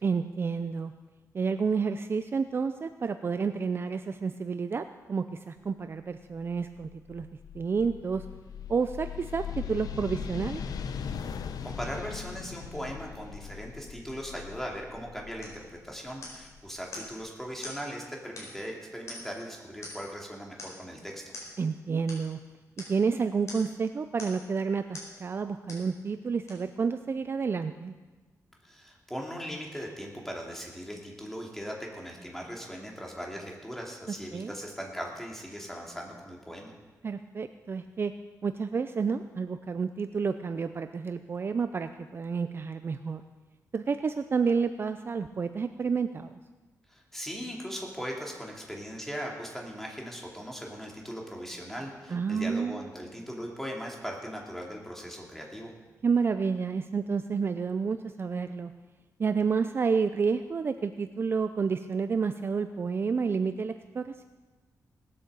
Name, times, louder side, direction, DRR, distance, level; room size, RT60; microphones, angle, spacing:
voice 1, 0.0-0.9 1.3-7.3 7.5-8.2 8.7-10.6 21.6-22.4 22.8-27.9 34.3-34.5 37.0-38.1 38.4-43.2 43.7-46.3 52.1-52.9 56.0-58.7 59.2-64.2, right 5 dB, 40° right, 9 dB, 0.5 m, -30 dB
sound 1, 6.6-17.1, left 7 dB, 85° left, 0.8 m, -40 dB
voice 2, 11.6-21.2 28.6-36.7 46.9-55.7, equal, 5° left, -1 dB, 2.7 m, -39 dB
sound 2, 15.4-15.6 16.2-16.5 16.9-17.1 17.6-17.8 18.4-18.7 19.1-19.4 19.8-20.1 20.6-20.8 21.3-21.5 22.1-22.2 22.8-23.0 23.5-23.7 24.2-24.5 24.9-25.1 25.7-25.9 26.5-26.6, left 2 dB, 50° left, 4.7 m, -43 dB
18.5 x 8.5 x 6.8 m, 1.3 s
wide cardioid pair, 130°, 6 cm